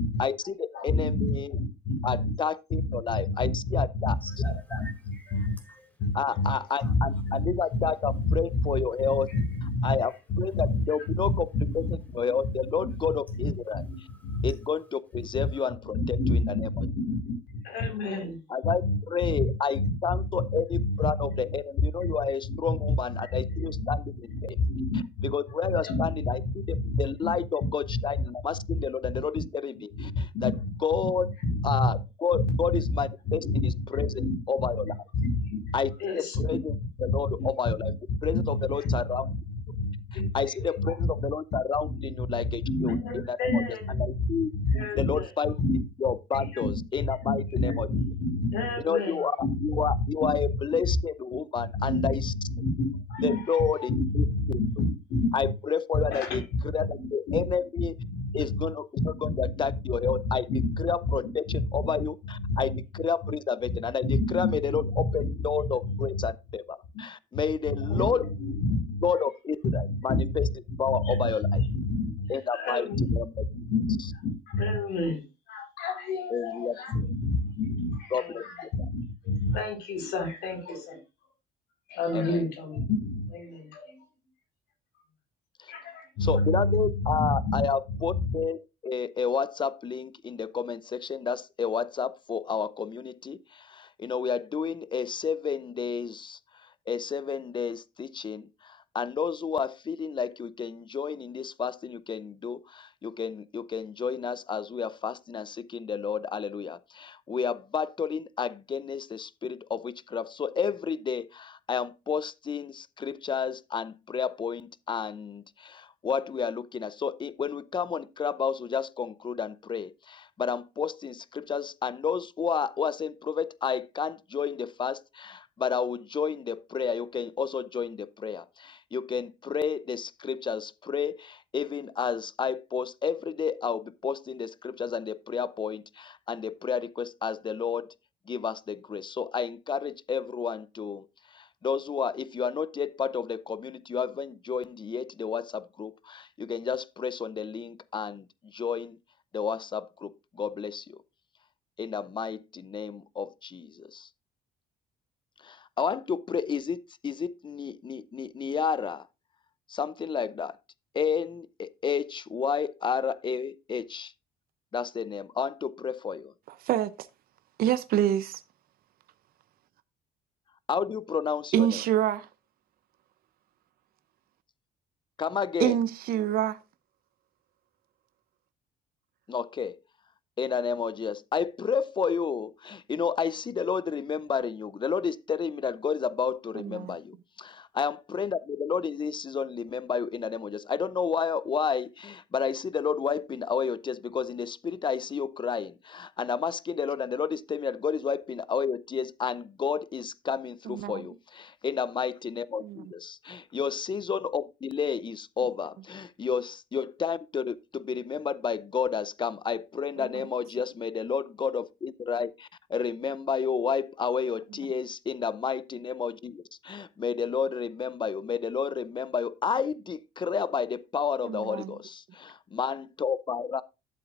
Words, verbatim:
I see the enemy attacking your life. I see attacks. I, I, I, and this attack, I'm praying for your health. I am praying that there will be no complications in your health. The Lord God of Israel is going to preserve you and protect you in the name of Jesus. Amen. As I pray, I cancel any plan of the enemy. You know, you are a strong woman, and I see you standing in faith. Because where you are standing, I see the, the light of God shining. I'm asking the Lord, and the Lord is telling me that God, uh, God, God is manifesting His presence over your life. I see yes. the presence of the Lord over your life. The presence of the Lord surrounds you. I see the presence of the Lord surrounding you like a shield in the name of Jesus. And I see the Lord fighting your battles in the mighty name of Jesus. You know, you are you are you are a blessed woman, and I see the Lord is with you. I pray for you and I declare that the enemy is going to is not going to attack your health. I declare protection over you. I declare preservation, and I declare may the Lord open doors of grace and favor. May the Lord God of Israel manifest His power over your life in the mighty name of Jesus. Amen. God bless you. Thank you, sir. Thank you, sir. Amen. Amen. So, beloved, uh, I have posted a, a WhatsApp link in the comment section. That's a WhatsApp for our community. You know, we are doing a seven days, a seven days teaching. And those who are feeling like you can join in this fasting, you can do, you can, you can join us as we are fasting and seeking the Lord. Hallelujah. We are battling against the spirit of witchcraft. So every day I am posting scriptures and prayer point and what we are looking at. So it, when we come on Clubhouse, we just conclude and pray. But I'm posting scriptures, and those who are who are saying, Prophet, I can't join the fast, but I will join the prayer. You can also join the prayer. You can pray the scriptures. Pray even as I post every day. I will be posting the scriptures and the prayer point and the prayer request as the Lord give us the grace. So I encourage everyone to. Those who are, if you are not yet part of the community, you haven't joined yet the WhatsApp group, you can just press on the link and join the WhatsApp group. God bless you. In the mighty name of Jesus. I want to pray. Is it is it ni, ni, ni, Niara? Something like that. N H Y R A H. That's the name. I want to pray for you. Perfect. Yes, please. How do you pronounce your Inshira. Name? Come again. Inshira. Okay. In the name of Jesus. I pray for you. You know, I see the Lord remembering you. The Lord is telling me that God is about to remember Amen. You. I am praying that the Lord in this season remember you in the name of Jesus. I don't know why, why, but I see the Lord wiping away your tears, because in the spirit I see you crying. And I'm asking the Lord, and the Lord is telling me that God is wiping away your tears and God is coming through Amen. For you. In the mighty name of Jesus. Your season of delay is over. Your, your time to, to be remembered by God has come. I pray in the name of Jesus. May the Lord God of Israel remember you, wipe away your tears in the mighty name of Jesus. May the Lord remember you. May the Lord remember you. I declare by the power of the Holy Ghost. Manto para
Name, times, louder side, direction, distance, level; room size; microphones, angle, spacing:
voice 1, 0.2-1.6 2.0-4.1 6.1-9.3 9.8-10.1 10.4-11.5 11.7-11.8 12.1-13.8 14.4-16.7 18.5-18.8 19.1-24.6 25.2-26.4 26.7-30.5 30.8-31.3 31.6-33.5 33.9-34.1 34.5-34.9 35.7-36.7 37.0-37.9 38.2-39.3 40.1-43.0 43.3-43.6 44.0-44.5 45.0-45.5 46.0-47.9 48.8-49.3 49.6-52.3 53.2-54.6 55.3-56.4 56.7-57.9 58.3-58.9 59.2-60.5 60.8-68.2 69.0-70.5 70.8-71.6 72.3-73.3 76.3-77.1 78.1-78.4 82.1-82.4 85.6-85.7 86.2-96.4 96.9-137.9 138.3-141.1 141.3-149.0 149.3-151.0 151.8-154.1 155.4-159.0 159.7-160.6 160.9-164.1 164.7-166.3 170.7-171.8 175.2-175.8 179.3-179.8 180.4-223.6, left 6 dB, 30° left, 0.6 m, -31 dB
voice 2, 0.7-2.3 2.7-4.3 4.8-4.9 5.3-5.4 6.0-6.5 6.8-9.9 10.3-11.9 12.4-13.9 14.2-14.5 15.3-15.5 15.9-21.6 22.0-22.1 22.5-23.8 24.3-25.3 25.6-27.4 27.9-28.2 28.5-28.8 29.9-30.7 31.2-32.0 32.3-36.4 36.8-37.3 37.8-37.9 38.2-39.4 39.7-41.3 41.8-45.3 45.6-45.8 46.3-50.6 50.8-50.9 51.6-55.5 55.9-57.4 57.8-58.7 59.0-61.1 61.5-61.9 62.4-63.3 63.6-63.7 64.0-66.2 67.6-69.1 69.6-70.5 70.8-81.0 81.9-84.1 85.7-87.7 88.0-88.4, left 2 dB, 80° left, 4.7 m, -29 dB
voice 3, 4.2-5.9 6.8-6.9 7.3-7.4 8.1-8.2 9.0-9.6 10.5-10.7 13.8-14.6 15.5-15.6, right 1 dB, 10° left, 4.1 m, -46 dB
voice 4, 166.6-167.1 167.6-168.4 171.5-172.3 175.6-176.6 186.5-187.0 200.7-201.0 202.6-202.8 210.0-210.1 221.2-221.7, right 11 dB, 60° right, 0.7 m, -26 dB
12.0 x 7.6 x 2.5 m
cardioid pair, 110°, 17 cm